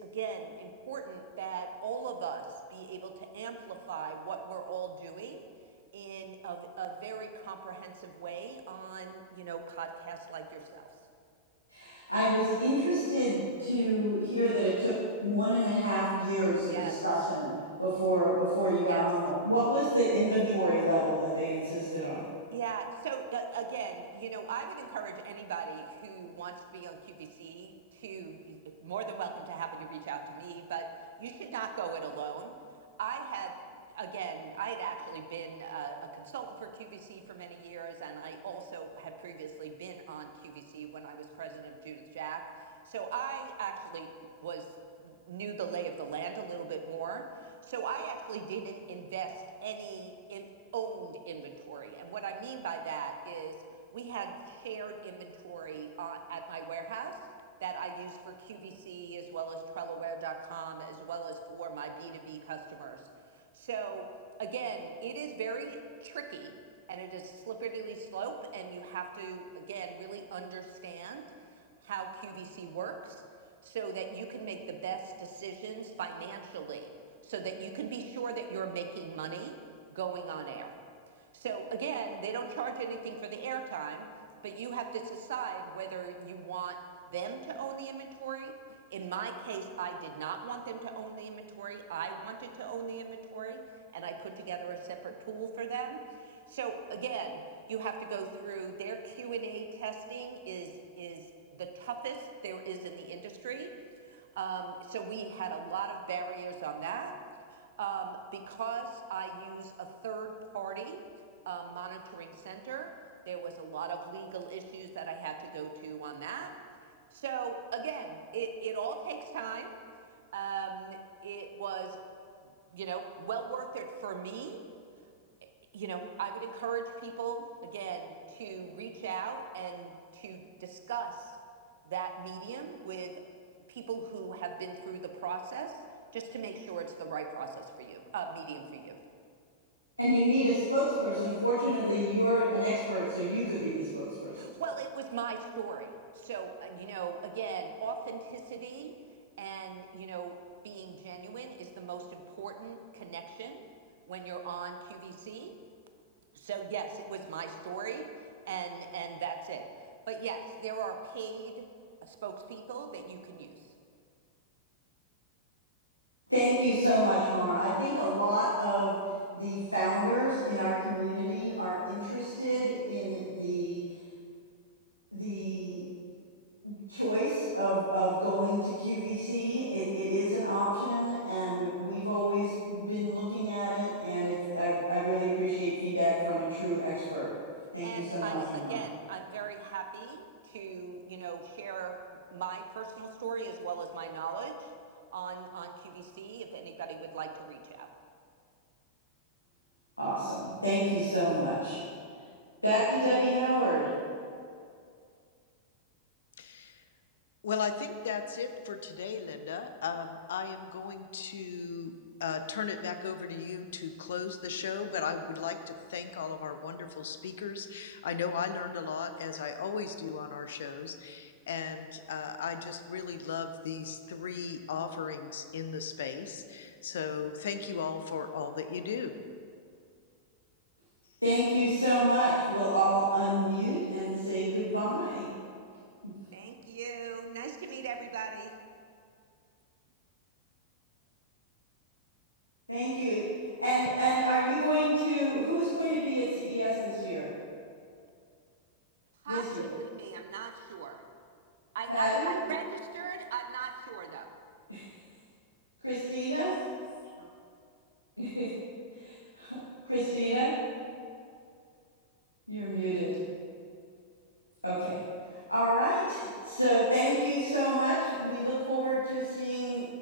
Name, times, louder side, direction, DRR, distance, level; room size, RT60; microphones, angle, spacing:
voice 1, 0.0-5.5 5.9-10.9 16.7-17.0 18.9-19.1 22.5-30.9 31.2-32.5 33.0-33.6 33.9-44.7 45.0-50.5 50.7-53.6 53.9-57.2 57.6-63.1 63.5-64.1 64.4-66.5 66.9-71.3 71.8-73.2 73.6-76.9 77.2-79.6 79.9-80.7 81.3-84.1 84.4-86.8 87.1-88.5 88.9-93.6 93.9-97.4 97.7-101.3 101.5-103.7 104.1-107.2 107.5-111.0 111.5-112.9 113.3-116.5 117.1-119.7 120.3-122.0 122.4-124.7 125.7-131.4 131.8-133.1 133.7-135.8 136.1-139.0 144.4-148.9 149.4-150.4 150.6-153.6 154.1-155.6 156.3-158.1 158.5-159.7 160.1-161.7 162.0-163.7 187.8-194.7 195.1-197.9 236.3-238.5 243.8-244.0 249.2-251.0 251.7-254.3, right 7 dB, 60° right, 7 dB, 0.6 m, -39 dB
voice 2, 11.7-15.0 15.2-17.5 17.8-22.2 140.0-144.4 166.3-169.0 169.3-173.8 175.1-175.8 176.6-187.3 187.7-188.7 200.0-201.8 202.6-203.9 231.2-235.3 236.0-236.1 242.7-243.2 243.6-247.3 249.3-249.7 251.9-252.3 254.7-254.8 255.8-256.5 258.2-258.5 259.0-259.6 259.8-260.5 262.5-263.2 264.6-265.0 265.5-269.8, right 1 dB, 90° left, -6 dB, 1.2 m, -29 dB
voice 3, 206.4-206.8 207.4-211.9 212.2-229.1, left 6 dB, 60° left, 10 dB, 0.5 m, -36 dB
14.0 x 6.6 x 2.4 m, 2.3 s
figure-of-eight pair, 90°, 0 cm